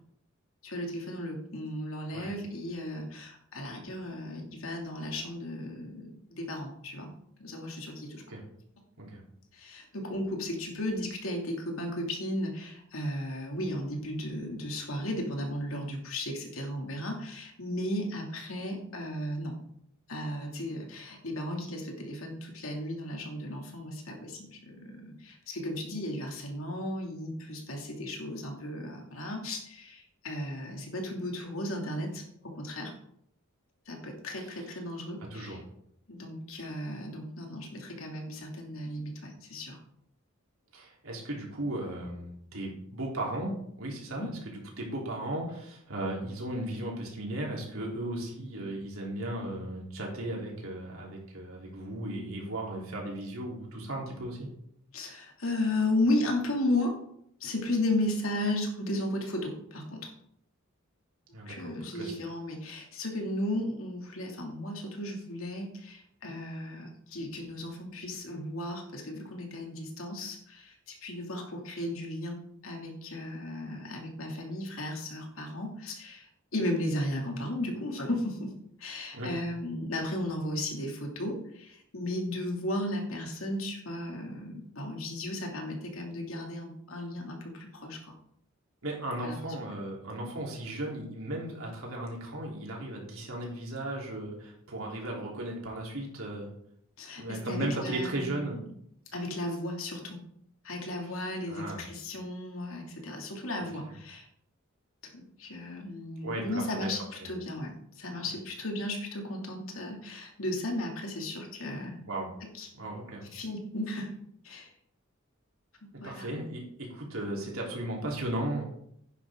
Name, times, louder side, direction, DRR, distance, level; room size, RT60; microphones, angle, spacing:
voice 1, 0.6-7.1 7.4-8.2 9.5-19.5 20.1-32.9 33.9-35.6 36.1-39.8 44.1-44.3 54.9-57.0 57.4-60.1 61.5-76.3 76.5-78.5 78.8-88.0 89.2-89.4 97.0-98.6 99.1-100.2 100.6-104.3 105.1-112.0 112.4-112.7 113.3-114.1 114.4-114.7 116.0-116.3, left 1 dB, 70° left, 1 dB, 2.7 m, -35 dB
voice 2, 35.3-35.6 40.7-43.5 43.8-54.5 61.3-62.2 79.1-79.3 88.8-96.5 97.2-98.6 101.5-101.9 106.2-106.9 107.2-107.3 112.1-112.3 112.7-113.3 116.0-118.6, right 1 dB, 75° right, -2 dB, 3.8 m, -36 dB
11.0 x 9.9 x 3.8 m, 0.71 s
head